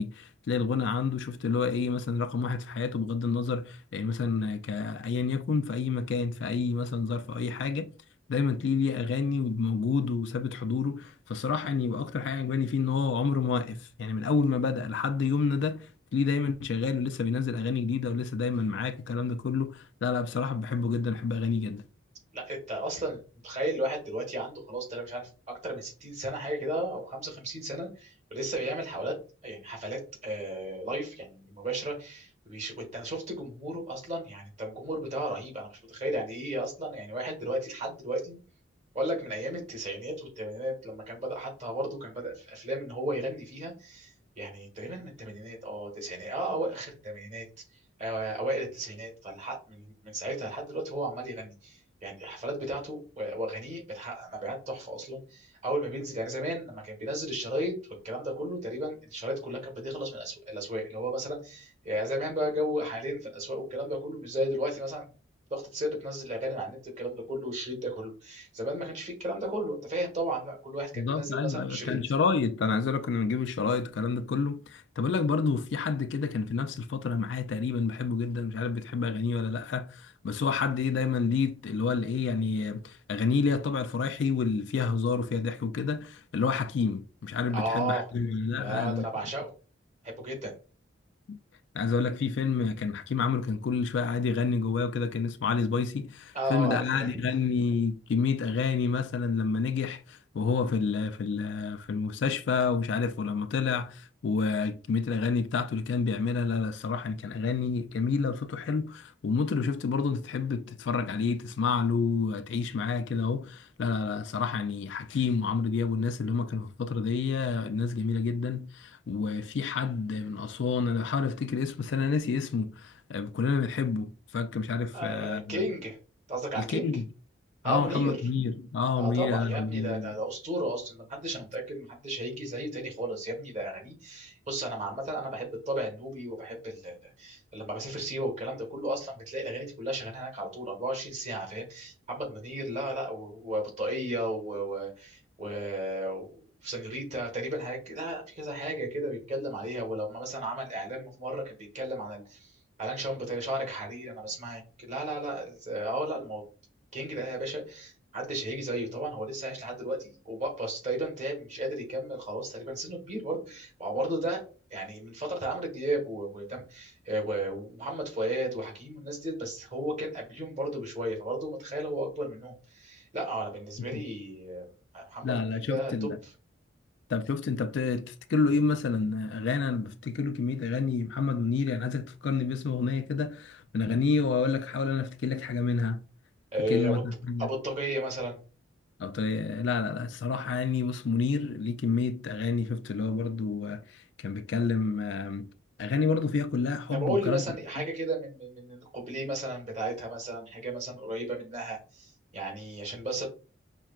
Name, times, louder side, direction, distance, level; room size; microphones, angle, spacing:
voice 1, 0.0-7.9 8.3-15.9 16.1-21.8 71.0-89.1 91.3-91.4 91.7-125.6 126.6-127.0 127.6-130.2 173.9-174.0 175.2-176.2 177.1-186.0 186.7-187.5 189.0-195.5 195.8-197.4 197.8-197.9, left 5 dB, 70° left, 0.3 m, -29 dB
voice 2, 22.3-29.1 29.4-38.4 38.9-47.5 48.0-65.1 65.5-72.0 87.5-88.1 88.6-89.5 90.0-90.5 96.3-96.8 124.9-126.0 126.3-126.9 127.6-128.2 129.0-152.5 152.8-156.4 156.9-164.4 164.7-174.7 174.9-175.3 175.7-176.1 186.5-187.0 187.4-188.4 196.9-203.3, right 1 dB, 35° right, 1.3 m, -34 dB
5.9 x 2.2 x 2.4 m
head